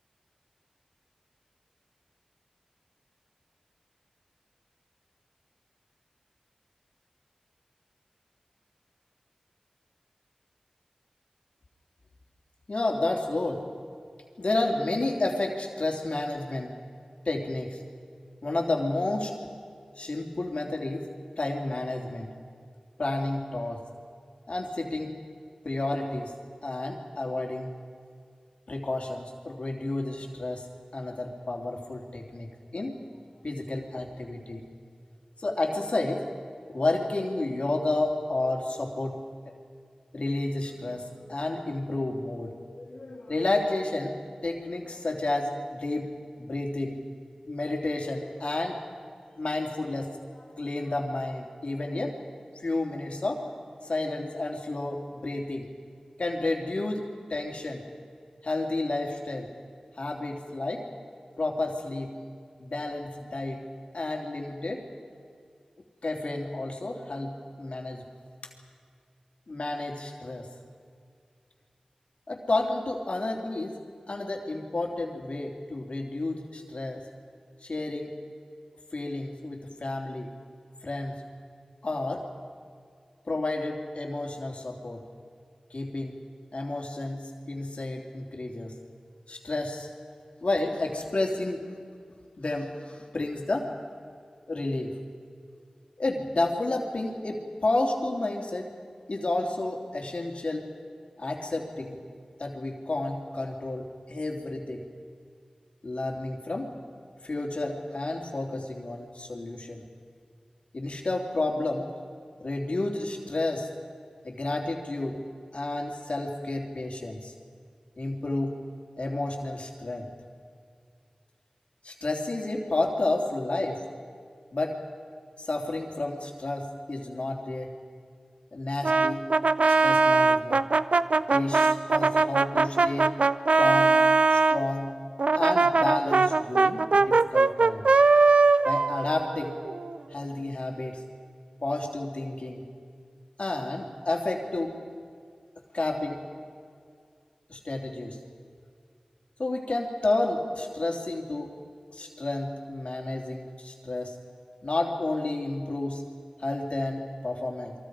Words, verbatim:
Yeah, that's good. There are many effect stress management techniques. One of the most simple method is time management, planning tasks, and setting priorities and avoiding precautions reduce stress. Another powerful technique in physical activity. So exercise, working yoga or support release stress and improve mood. Relaxation techniques such as deep breathing, meditation, and mindfulness clean the mind. Even a few minutes of silence and slow breathing can reduce tension. Healthy lifestyle habits like proper sleep, balanced diet, and limited caffeine also help manage manage stress. Uh, talking to others is another important way to reduce stress. Sharing feelings with family, friends, or provided emotional support. Keeping emotions inside increases stress, while expressing them brings the relief. A developing a positive mindset is also essential, accepting that we can't control everything, learning from future and focusing on solution. Instead of problem, reduce stress, gratitude and self-care patience, improve emotional strength. Stress is a part of life, but suffering from stress is not a nasty stress management. Teach us how to stay calm, strong, and balanced during difficult times. By adapting healthy habits, positive thinking, and effective coping strategies. So we can turn stress into strength. Managing stress not only improves health and performance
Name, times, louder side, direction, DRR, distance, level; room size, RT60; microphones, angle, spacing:
voice 1, 12.7-13.6 14.4-16.7 17.2-17.8 18.4-19.3 20.0-21.1 21.4-22.3 23.0-23.8 24.5-25.1 25.6-26.3 26.6-27.7 28.7-33.0 33.4-34.6 35.4-36.3 36.7-39.2 40.1-44.2 44.4-47.0 47.5-48.8 49.4-50.1 50.6-52.2 52.5-53.5 53.8-55.7 56.2-57.9 58.4-59.5 60.0-60.9 61.4-62.1 62.6-63.6 63.9-64.9 66.0-68.0 69.5-70.5 72.3-73.8 74.1-77.0 77.6-78.1 78.9-80.3 80.8-81.2 81.8-82.2 83.3-85.0 85.7-86.2 86.5-88.7 89.3-89.9 90.4-91.6 92.4-93.7 94.5-94.9 96.0-98.7 99.1-100.7 101.2-102.0 102.4-104.8 105.8-106.7 107.2-109.9 110.7-111.9 112.4-113.7 114.2-115.2 115.5-117.3 118.0-118.6 119.0-120.1 121.8-123.8 124.5-124.8 125.4-127.7 128.5-129.2 129.7-130.6 131.3-133.1 133.6-134.0 134.3-134.9 135.4-137.9 138.6-139.6 140.1-141.0 141.6-142.6 143.4-144.8 145.7-146.2 147.5-148.2 149.4-151.5 151.9-154.2 154.6-156.0 156.4-157.7, left 2 dB, 65° left, 1 dB, 3.1 m, -31 dB
Brass instrument, 128.8-134.6 135.2-140.0, right 3 dB, 70° right, 0.5 m, -21 dB
30.0 x 23.0 x 5.0 m, 2.2 s
wide cardioid pair, 45°, 2 cm